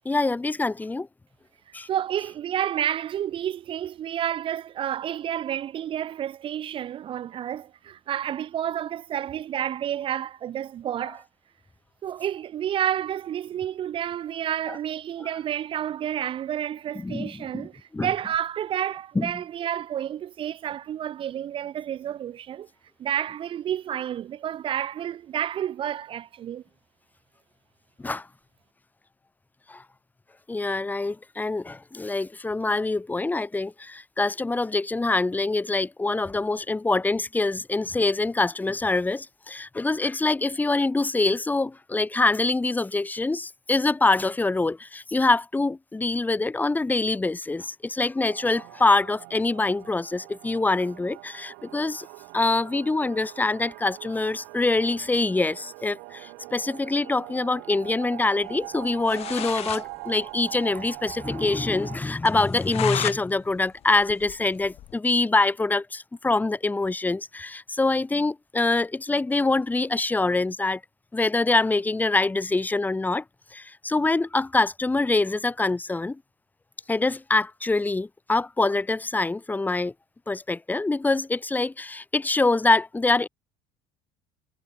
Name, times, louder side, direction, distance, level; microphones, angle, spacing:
voice 1, 0.0-1.1 1.7-1.9 14.7-14.8 17.0-17.7 17.9-18.1 19.2-19.3 28.0-28.3 29.7-29.8 30.5-52.1 52.3-70.8 71.1-73.2 73.5-76.2 76.9-79.9 80.3-83.3, left 3 dB, 15° left, 2.4 m, -25 dB
voice 2, 1.7-11.3 12.0-22.7 23.0-26.6, right 10 dB, 45° right, 1.0 m, -30 dB
sound 1, 48.3-62.0, right 40 dB or more, 80° right, 6.3 m, -42 dB
sound 2, 58.8-58.9 59.0-59.9 60.2-60.3 60.5-60.6 61.0-61.1 61.5-61.6 62.3-63.2 63.6-64.9, left 13 dB, 55° left, 1.3 m, -33 dB
supercardioid pair, 95°, 13 cm